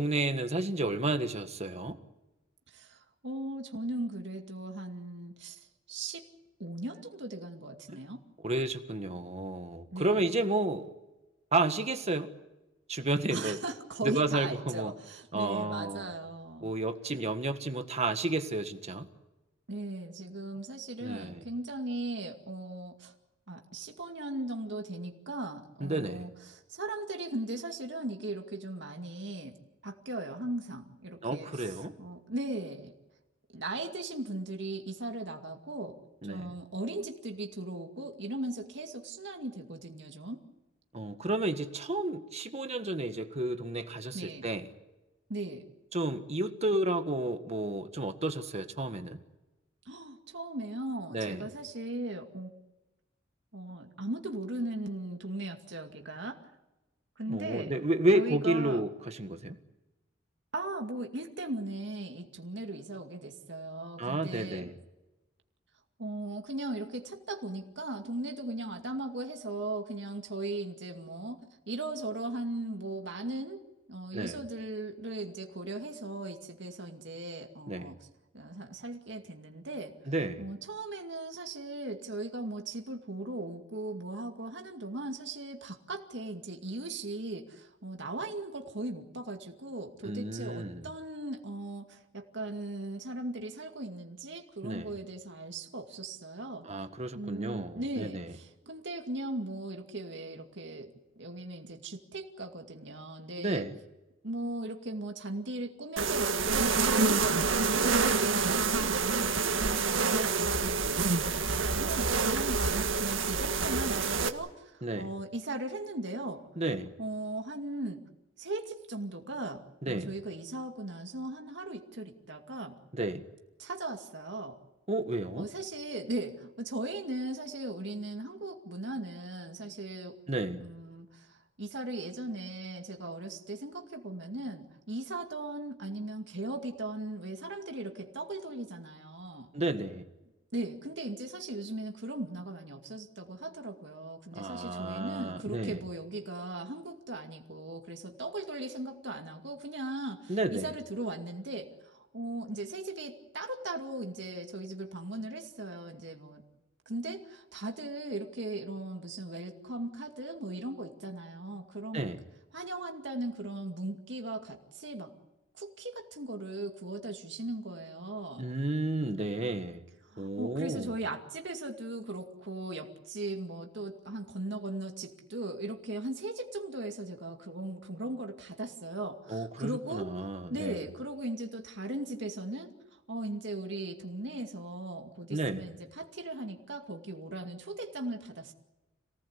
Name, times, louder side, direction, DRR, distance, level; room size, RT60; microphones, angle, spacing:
voice 1, 0.0-2.0 7.9-8.0 8.4-10.9 11.5-12.3 12.9-13.6 14.0-14.9 15.3-16.1 16.6-19.1 21.0-21.4 25.8-26.3 31.2-31.9 36.2-36.5 40.9-44.7 45.9-49.2 51.1-51.4 57.3-59.6 64.0-64.7 74.1-74.4 77.7-77.9 80.1-80.4 90.0-90.9 94.6-94.9 96.6-98.3 103.4-103.7 114.8-115.1 116.6-116.9 119.8-120.1 122.9-123.2 124.9-125.5 130.3-130.6 139.5-140.0 144.3-145.8 150.3-150.7 161.9-162.2 168.4-169.8 170.2-170.9 179.3-180.8 185.3-185.6, right 2 dB, 35° right, 8 dB, 1.7 m, -32 dB
voice 2, 2.7-6.2 6.6-8.2 9.9-10.2 13.3-16.7 19.7-23.1 23.5-29.5 29.8-32.9 33.5-35.9 36.2-40.4 44.1-44.4 45.3-45.6 49.9-52.5 53.5-56.4 57.2-57.7 58.1-58.8 60.5-64.7 66.0-71.4 71.7-78.0 78.3-79.9 80.4-96.7 97.1-100.9 101.2-103.7 104.2-110.9 111.3-116.4 117.0-118.0 118.4-122.8 123.6-124.6 125.4-130.2 130.6-139.5 140.5-156.4 156.9-162.0 162.5-165.1 165.5-168.5 170.1-180.1 180.5-188.5, right 2 dB, 65° right, 3 dB, 2.4 m, -38 dB
sound 1, 106.0-114.3, right 4 dB, 85° right, 1.7 m, -27 dB
27.5 x 18.5 x 8.2 m, 1.0 s
head